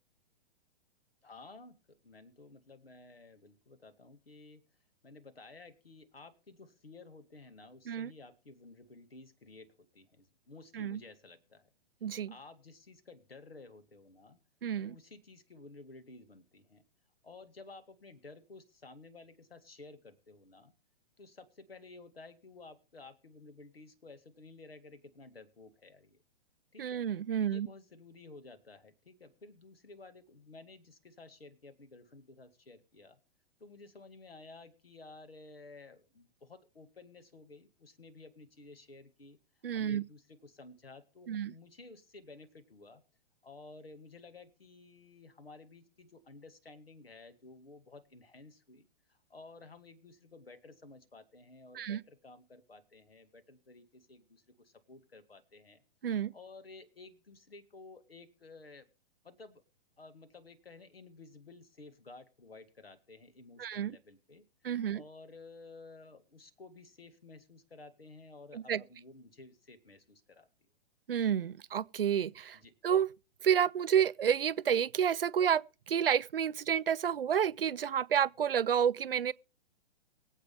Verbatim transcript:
हाँ, क मैंने तो मतलब मैं बिल्कुल बताता हूँ कि मैंने बताया कि आपके जो फ़ियर होते हैं ना, उससे हुँ, ही आपकी वल्नरेबिलिटीज़ क्रिएट होती हैं। मोस्टली हुँ, मुझे ऐसा लगता है। जी। आप जिस चीज़ का डर रहे होते हो ना, हुँ, उसी चीज़ की वल्नरेबिलिटीज़ बनती हैं। और जब आप अपने डर को सामने वाले के साथ शेयर करते हो ना, तो सबसे पहले ये होता है कि वो आप आपकी वल्नरेबिलिटीज़ को ऐसे तो नहीं ले रहा है कि अरे कितना डरपोक है यार ये, ठीक है? हुँ, ये हुँ, बहुत ज़रूरी हो जाता है, ठीक है? फिर दूसरे वाले को मैंने जिसके साथ शेयर किया, अपनी गर्लफ्रेंड के साथ शेयर किया, तो मुझे समझ में आया कि यार अ, बहुत ओपननेस हो गई, उसने भी अपनी चीज़ें शेयर की, हमने हुँ, एक-दूसरे को समझा, तो हुँ, मुझे उससे बेनिफिट हुआ और मुझे लगा कि हमारे बीच की जो अंडरस्टैंडिंग है, जो वो बहुत एनहांस हुई और हम एक-दूसरे को बेटर समझ पाते हैं और हुँ, बेटर काम कर पाते हैं, बेटर तरीके से एक-दूसरे को सपोर्ट कर पाते हैं। हुँ, और एक दूसरे को एक अ, मतलब अ, मतलब एक कहें ना इनविजिबल सेफगार्ड प्रोवाइड कराते हैं इमोशनल हुँ, लेवल पे हुँ, हुँ, और अ, उसको भी सेफ महसूस कराते हैं और अ, एग्ज़ैक्टली। वो मुझे सेफ महसूस कराती है। हुँ, ओके। जी। तो फिर आप मुझे अ, ये बताइए कि ऐसा कोई आपकी लाइफ़ में इंसिडेंट ऐसा हुआ है कि जहाँ पे आपको लगा हो कि मैंने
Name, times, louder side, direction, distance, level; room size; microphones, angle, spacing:
voice 1, 1.2-4.6 5.0-11.7 12.1-14.4 14.8-16.8 17.2-20.7 21.2-26.2 26.7-27.0 27.4-33.2 33.6-39.4 39.7-43.0 43.4-55.8 56.3-58.9 59.2-59.6 60.0-70.7 72.5-72.7, left 3 dB, 75° left, 2.2 m, -54 dB
voice 2, 12.0-12.3 14.6-14.9 26.8-27.7 39.6-40.0 41.3-41.5 51.8-52.0 56.0-56.3 63.6-64.0 64.6-65.0 68.5-68.8 71.1-72.6 72.8-73.1 73.4-79.3, right 8 dB, 70° right, 0.6 m, -30 dB
23.5 x 8.4 x 3.4 m
figure-of-eight pair, 115°, 30 cm